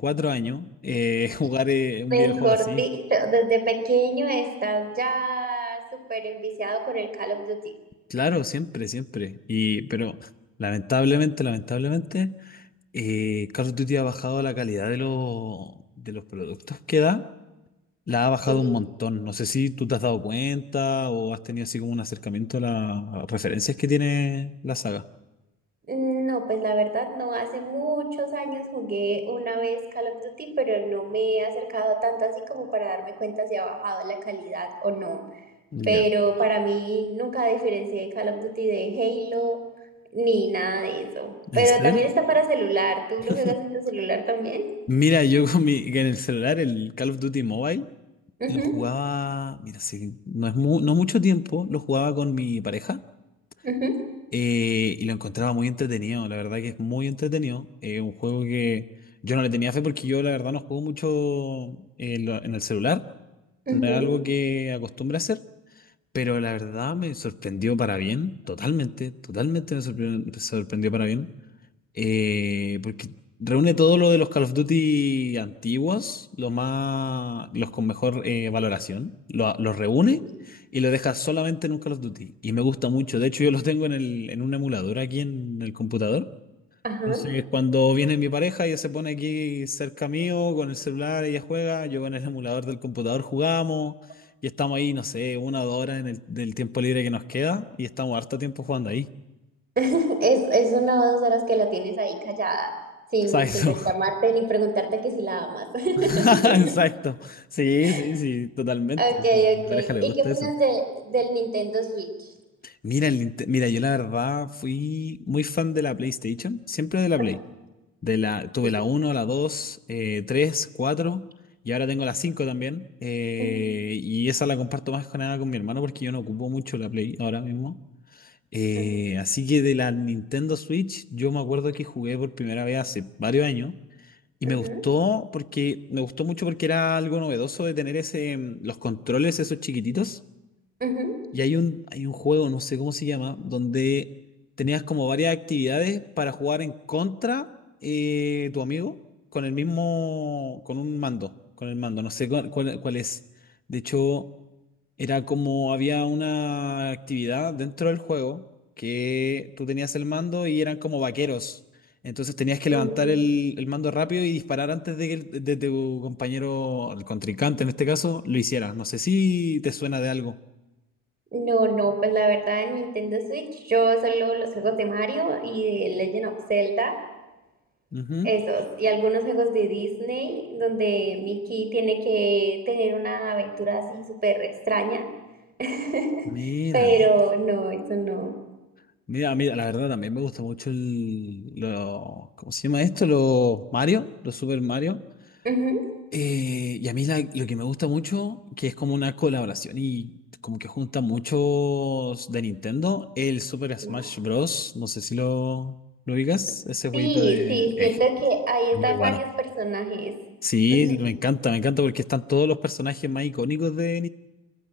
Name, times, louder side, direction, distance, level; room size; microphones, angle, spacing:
voice 1, 0.0-2.8 8.1-10.3 10.6-12.6 12.9-15.7 16.0-17.2 18.1-25.0 35.7-36.0 41.5-42.0 43.3-43.6 44.9-47.9 48.5-53.0 54.3-58.8 59.2-63.1 63.7-65.4 66.1-71.3 71.9-73.1 73.4-86.3 87.1-93.9 94.4-99.1 103.3-103.9 106.0-109.0 109.3-109.4 109.7-110.5 112.6-117.4 118.0-121.3 121.6-127.8 128.2-133.8 134.4-140.2 141.3-144.1 144.6-147.5 147.8-149.0 149.3-151.3 151.6-153.2 153.7-154.3 155.0-158.4 158.8-161.6 162.0-170.4 177.9-178.3 186.3-187.0 189.1-195.0 196.1-200.1 200.4-205.7 206.1-208.0 208.7-209.2 210.4-214.1, left 5 dB, 25° left, 1.0 m, -26 dB
voice 2, 2.1-5.8 6.1-7.6 18.5-18.7 25.9-35.2 35.9-39.6 40.1-44.8 48.4-48.8 53.6-54.0 63.7-64.1 86.8-87.2 99.8-102.7 103.1-106.7 107.8-108.0 109.0-112.3 117.2-117.3 118.6-118.7 123.4-123.6 128.8-128.9 134.4-134.8 140.8-141.2 162.7-163.1 171.3-177.0 178.2-185.1 185.6-188.3 195.4-195.8 203.8-203.9 206.9-210.1 210.7-210.8, right 2 dB, 25° right, 4.0 m, -24 dB
30.0 x 15.5 x 8.8 m
supercardioid pair, 85°, 37 cm